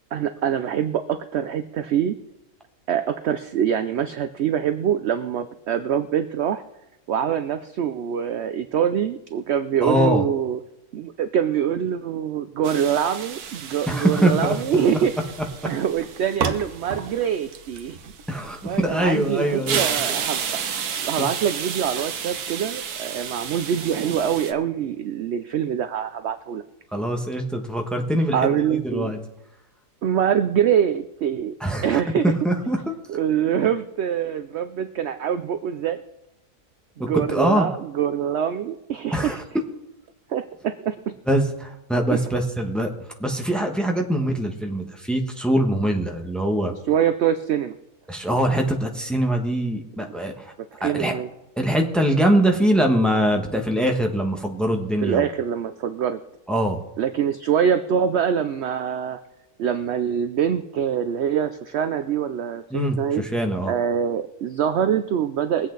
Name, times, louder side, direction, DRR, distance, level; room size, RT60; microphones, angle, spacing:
voice 1, 0.1-2.2 2.9-6.6 7.1-10.6 10.9-15.1 15.6-18.0 18.6-20.4 21.0-26.6 28.3-29.1 30.0-31.6 31.8-32.3 33.1-36.0 37.0-39.4 40.3-41.1 42.1-42.2 46.9-47.8 50.8-51.3 55.0-56.2 57.0-59.2 59.6-63.2 63.7-65.7, right 8 dB, 65° right, 10 dB, 0.7 m, -24 dB
voice 2, 9.8-10.2 13.9-14.8 18.3-19.8 26.9-29.2 31.6-32.8 37.0-37.7 39.1-39.4 41.3-42.9 43.2-46.7 48.1-50.5 50.8-51.1 51.6-55.3 56.5-56.8 62.7-63.7, right 1 dB, ahead, 3 dB, 1.2 m, -23 dB
sound 1, 12.6-24.5, right 7 dB, 90° right, 1.4 m, -31 dB
22.0 x 8.3 x 3.9 m, 0.90 s
omnidirectional pair, 1.6 m